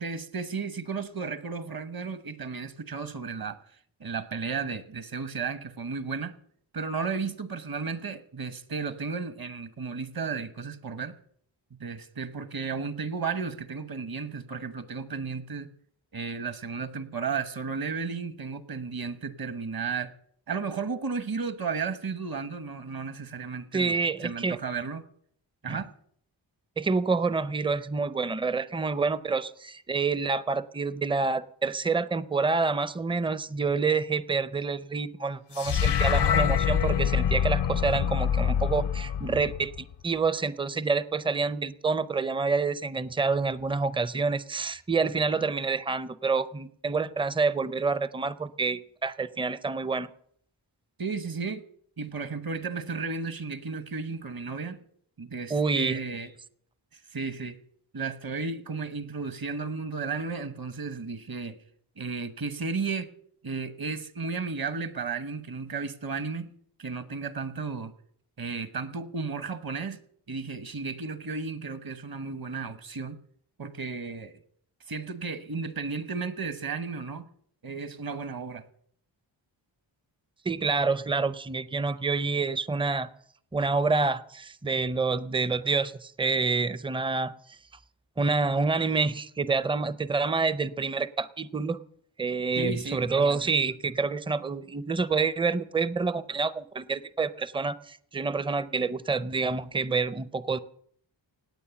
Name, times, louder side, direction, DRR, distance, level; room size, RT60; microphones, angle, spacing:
voice 1, 0.0-3.6 4.0-6.3 6.7-11.1 11.8-15.7 16.1-20.1 20.5-23.9 24.2-25.0 25.6-25.9 51.0-51.6 52.0-54.8 55.2-56.3 57.1-57.6 57.9-61.6 62.0-63.1 63.4-66.5 66.8-67.9 68.4-70.0 70.3-73.2 73.6-74.3 74.9-77.3 77.6-78.6 92.6-93.4, right 5 dB, 50° right, 12 dB, 1.1 m, -34 dB
voice 2, 23.7-24.6 25.7-25.8 26.8-50.1 55.5-56.0 80.4-83.1 83.5-87.6 88.2-91.8 92.2-100.6, right 4 dB, 10° right, 16 dB, 0.5 m, -27 dB
sound 1, 35.6-39.9, left 8 dB, 65° left, 0.6 m, -25 dB
17.5 x 9.2 x 7.0 m, 0.65 s
wide cardioid pair, 125°, 46 cm